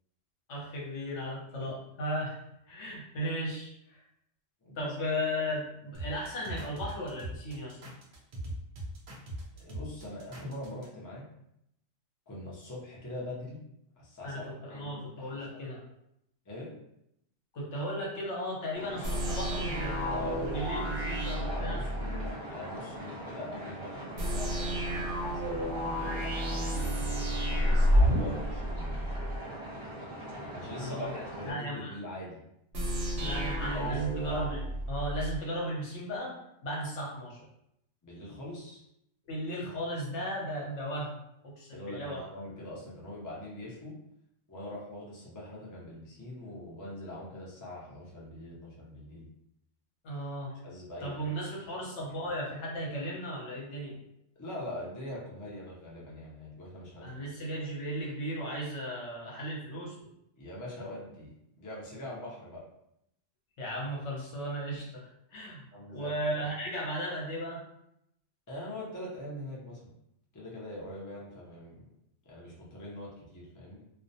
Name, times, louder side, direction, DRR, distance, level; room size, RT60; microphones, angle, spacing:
voice 1, 0.5-2.4 2.7-4.0 4.8-7.9 14.2-15.8 17.5-21.8 30.8-31.1 31.4-31.9 33.2-36.4 36.6-37.5 39.3-41.2 41.4-42.3 50.0-50.5 51.0-54.0 57.0-60.1 63.6-65.6 65.9-67.6, equal, 70° left, -4 dB, 1.0 m, -36 dB
voice 2, 4.6-4.9 9.5-11.3 12.3-13.6 14.0-15.6 16.4-16.7 20.1-20.5 21.4-26.9 27.5-29.0 30.5-32.4 33.2-34.0 38.0-38.8 40.9-41.0 41.7-43.9 44.5-49.3 50.6-51.4 54.4-57.3 60.4-61.3 61.6-62.6 65.7-66.1 68.5-69.9 70.3-71.9 72.2-73.8, left 1 dB, 30° left, -6 dB, 0.3 m, -43 dB
sound 1, 5.9-10.8, right 1 dB, 55° right, 0.6 m, -40 dB
sound 2, 18.7-31.5, right 1 dB, 20° right, 0.9 m, -42 dB
sound 3, 19.0-22.3 24.2-29.4 32.7-35.4, equal, 70° right, 1.0 m, -30 dB
2.4 x 2.1 x 2.6 m, 0.80 s
omnidirectional pair, 1.3 m